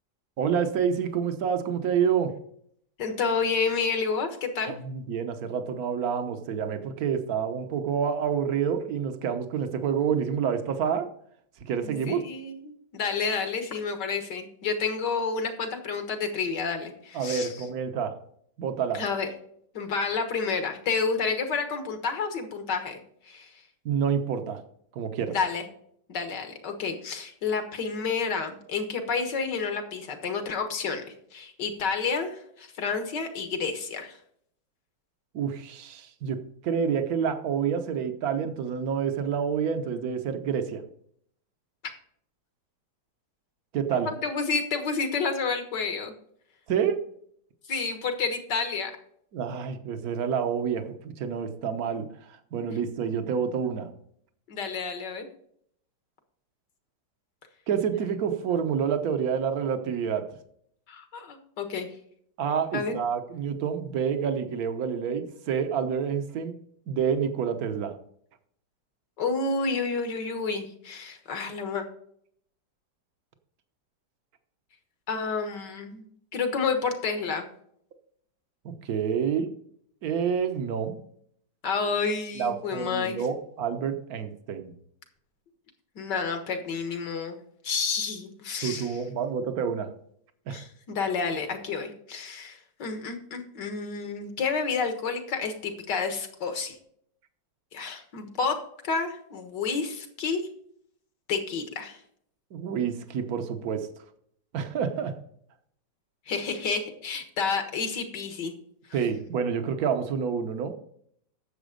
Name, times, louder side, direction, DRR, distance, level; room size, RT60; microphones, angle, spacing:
voice 1, 0.4-2.3 4.7-11.1 11.7-12.2 17.1-18.1 18.6-19.0 23.8-24.6 24.9-25.4 35.3-40.8 43.7-44.1 46.7-47.0 49.3-53.9 57.7-60.3 62.4-66.6 66.9-68.0 78.6-79.5 80.0-81.0 82.4-84.7 88.6-89.9 90.5-90.6 102.5-103.9 104.5-105.1 108.9-110.7, right 7 dB, 60° right, 8 dB, 1.4 m, -28 dB
voice 2, 3.0-4.7 11.8-17.6 18.9-19.3 19.7-23.0 23.3-23.5 25.3-25.6 26.1-31.0 31.3-34.2 44.1-46.1 47.7-48.9 54.5-55.3 60.9-61.9 62.7-62.9 69.2-71.8 75.1-76.1 76.3-77.5 81.6-83.2 86.0-87.4 87.6-89.0 90.5-96.8 97.7-98.6 98.8-100.4 101.3-102.0 106.3-108.5, left 5 dB, 75° left, 6 dB, 2.0 m, -30 dB
10.5 x 7.3 x 5.1 m, 0.67 s
omnidirectional pair, 1.9 m